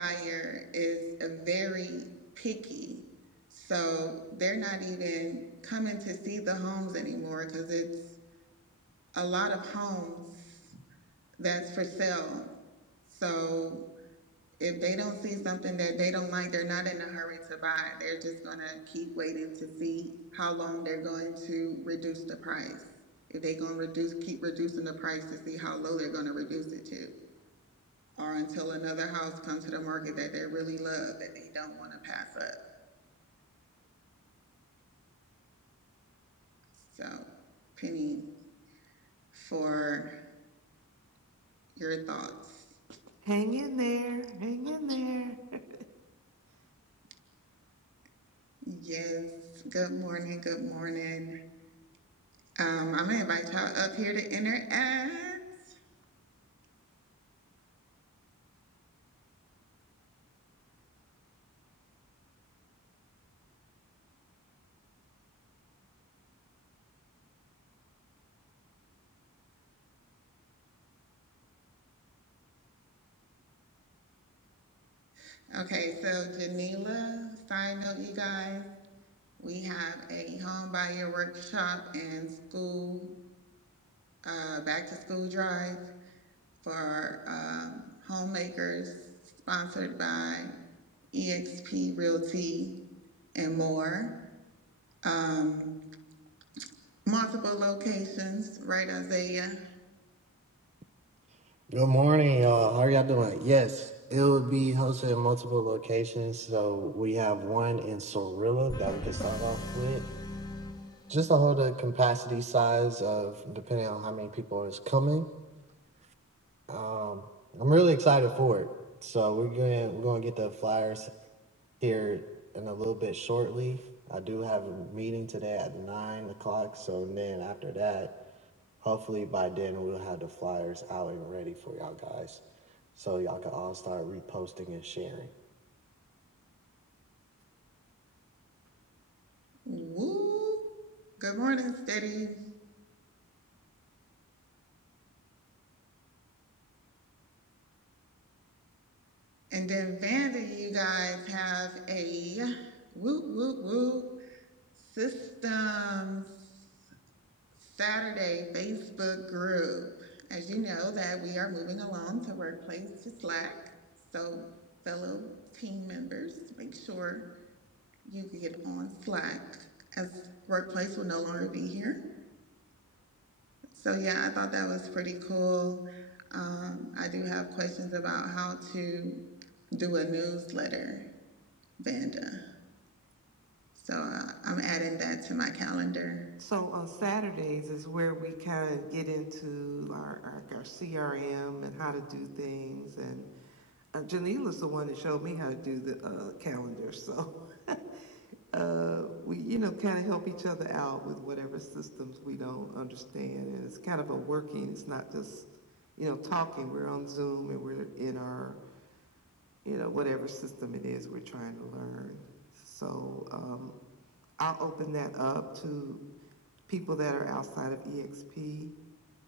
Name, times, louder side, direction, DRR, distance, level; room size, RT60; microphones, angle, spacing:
voice 1, 0.0-2.1 2.4-3.0 3.5-7.9 9.1-10.6 11.4-12.5 13.2-13.8 14.6-22.8 23.3-27.1 28.2-32.6 37.0-37.2 37.8-38.2 39.3-40.2 41.8-42.6 48.7-49.3 49.6-51.4 52.5-55.4 75.2-78.7 79.4-83.2 84.2-85.8 86.6-89.0 89.5-90.6 91.1-92.7 93.3-94.2 95.0-95.8 96.5-96.7 97.1-99.7 139.6-140.7 141.2-142.4 149.5-154.4 154.9-156.3 157.8-163.5 164.1-164.4 164.8-167.2 168.0-169.7 170.0-170.2 170.5-172.1 173.8-179.2 179.7-181.0 181.8-182.5 183.8-186.3, right 2 dB, 55° right, 7 dB, 3.2 m, -34 dB
voice 2, 43.2-45.8 186.4-193.6 193.9-197.3 197.7-198.3 198.5-205.4 206.0-208.6 209.7-212.2 212.6-213.8 214.4-216.0 216.7-218.7, right 2 dB, 75° right, 9 dB, 2.2 m, -35 dB
voice 3, 101.7-110.0 111.1-115.3 116.7-117.2 117.5-118.7 119.0-121.1 121.8-122.2 122.5-123.8 124.1-128.1 128.8-132.4 133.0-135.3, right 2 dB, 30° right, 11 dB, 1.0 m, -29 dB
Success Jingle, 108.7-111.5, left 1 dB, 20° left, 2.9 m, -38 dB
28.5 x 27.5 x 7.6 m, 1.1 s
head